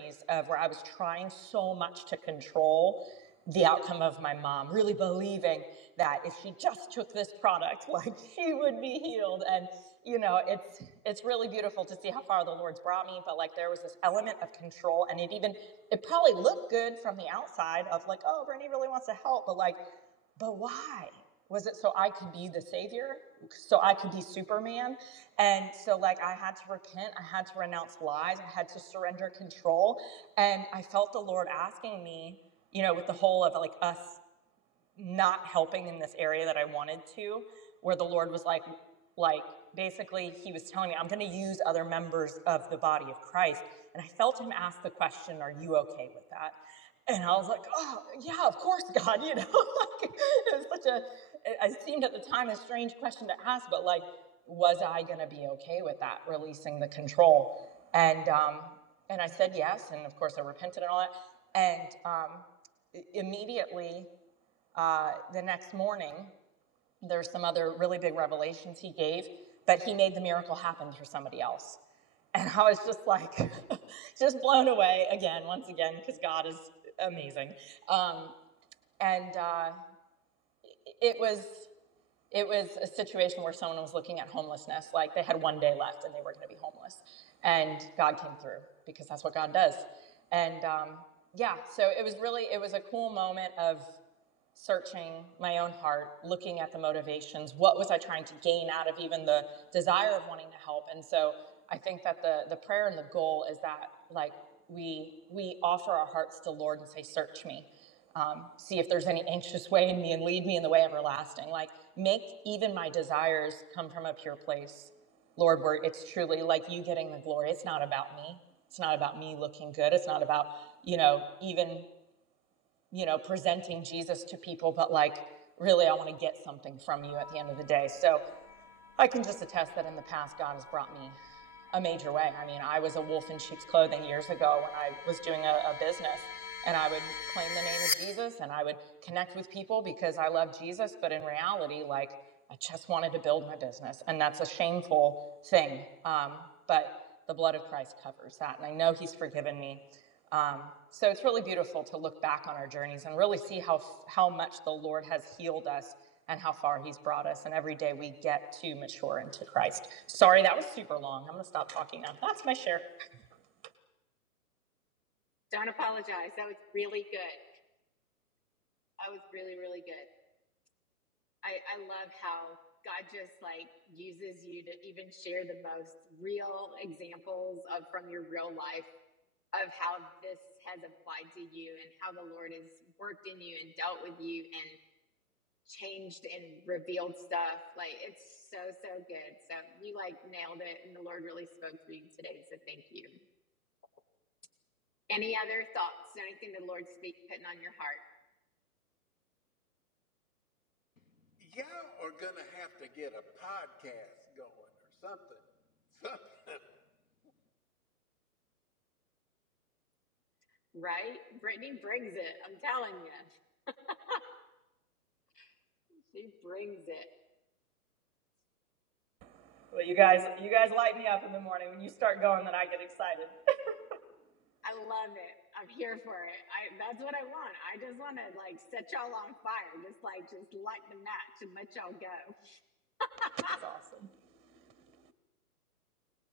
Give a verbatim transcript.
of where I was trying so much to control the outcome of my mom, really believing that if she just took this product, like, she would be healed. And, you know, it's it's really beautiful to see how far the Lord's brought me, but like there was this element of control, and it even, it probably looked good from the outside of like, oh, Brittany really wants to help, but like, but why? Was it so I could be the savior? So I could be Superman? And so like I had to repent, I had to renounce lies, I had to surrender control. And I felt the Lord asking me, you know, with the whole of like us not helping in this area that I wanted to, where the Lord was like, like basically he was telling me, I'm gonna use other members of the body of Christ. And I felt him ask the question, are you okay with that? And I was like, oh, yeah, of course, God, you know, like, it was such a, it seemed at the time a strange question to ask, but like, was I going to be okay with that, releasing the control? And um, and I said yes, and of course I repented and all that. And um, immediately, uh, the next morning, there's some other really big revelations he gave, but he made the miracle happen through somebody else. And I was just like, just blown away again, once again, because God is amazing. Um, and uh, it was it was a situation where someone was looking at homelessness, like they had one day left and they were going to be homeless. And God came through, because that's what God does. And um, yeah, so it was really, it was a cool moment of searching my own heart, looking at the motivations. What was I trying to gain out of even the desire of wanting to help? And so I think that the the prayer and the goal is that like we we offer our hearts to the Lord and say, search me. Um, see if there's any anxious way in me and lead me in the way everlasting. Like make even my desires come from a pure place, Lord, where it's truly like you getting the glory. It's not about me. It's not about me looking good. It's not about, you know, even, you know, presenting Jesus to people, but like really I want to get something from you at the end of the day. So I can just attest that in the past, God has brought me a major way. I mean, I was a wolf in sheep's clothing years ago when I was doing a, a business, and I would claim the name of Jesus and I would connect with people because I love Jesus, but in reality, like I just wanted to build my business, and that's a shameful thing. Um, but the blood of Christ covers that, and I know he's forgiven me. Um, so it's really beautiful to look back on our journeys and really see how how much the Lord has healed us and how far he's brought us, and every day we get to mature into Christ. Sorry, that was super long. I'm going to stop talking now. That's my share. Don't apologize. That was really good. That was really, really good. I, I love how God just like uses you to even share the most real examples of from your real life of how this has applied to you and how the Lord has worked in you and dealt with you and changed and revealed stuff. Like it's so, so good. So you like nailed it, and the Lord really spoke through you today. So thank you. Any other thoughts? Anything the Lord speak putting on your heart? Y'all are gonna have to get a podcast going or something. Something. Right? Brittany brings it. I'm telling you. She brings it. Well, you guys, you guys light me up in the morning. When you start going, then I get excited. I love it. I'm here for it. I, that's what I want. I just want to like set y'all on fire. Just like, just light the match and let y'all go. That's awesome.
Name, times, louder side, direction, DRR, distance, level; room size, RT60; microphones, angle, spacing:
voice 1, 0.0-3.2 3.5-5.6 6.0-9.7 10.0-15.5 15.9-19.7 20.4-21.1 21.5-23.2 23.5-32.4 32.7-34.0 35.0-37.4 37.8-38.7 39.2-39.4 39.7-43.6 43.9-54.0 54.5-57.5 57.9-58.7 59.1-61.2 61.5-62.4 62.9-64.1 64.7-66.3 67.0-69.3 69.7-71.8 72.3-76.6 77.0-78.3 79.0-79.8 80.6-80.7 81.0-81.4 82.3-88.6 88.9-89.8 90.3-91.0 91.3-93.8 94.6-99.5 99.7-101.3 101.7-104.3 104.7-107.6 108.1-111.7 112.0-114.8 115.4-118.4 118.7-121.8 122.9-125.1 125.6-128.2 129.0-131.3 131.7-136.2 136.6-138.8 139.0-142.1 142.6-145.2 145.4-146.9 147.3-149.8 150.3-155.9 156.3-163.1 219.2-219.3 219.7-224.0, right 12 dB, 10° right, 17 dB, 0.9 m, -31 dB
sound 1, 127.0-137.9, left 4 dB, 35° left, 2.6 m, -42 dB
voice 2, 165.5-167.4 169.0-170.1 171.4-172.6 172.8-178.8 179.5-182.7 183.0-184.8 185.7-193.2 195.1-198.0 210.7-213.3 213.7-214.2 215.4-215.5 215.9-217.1 224.6-232.6 233.0-233.6, left 3 dB, 90° left, 9 dB, 2.4 m, -41 dB
voice 3, 201.0-205.4 205.9-206.6, left 2 dB, 55° left, 4 dB, 2.9 m, -47 dB
25.0 x 19.0 x 9.5 m, 0.93 s
figure-of-eight pair, 135°, 47 cm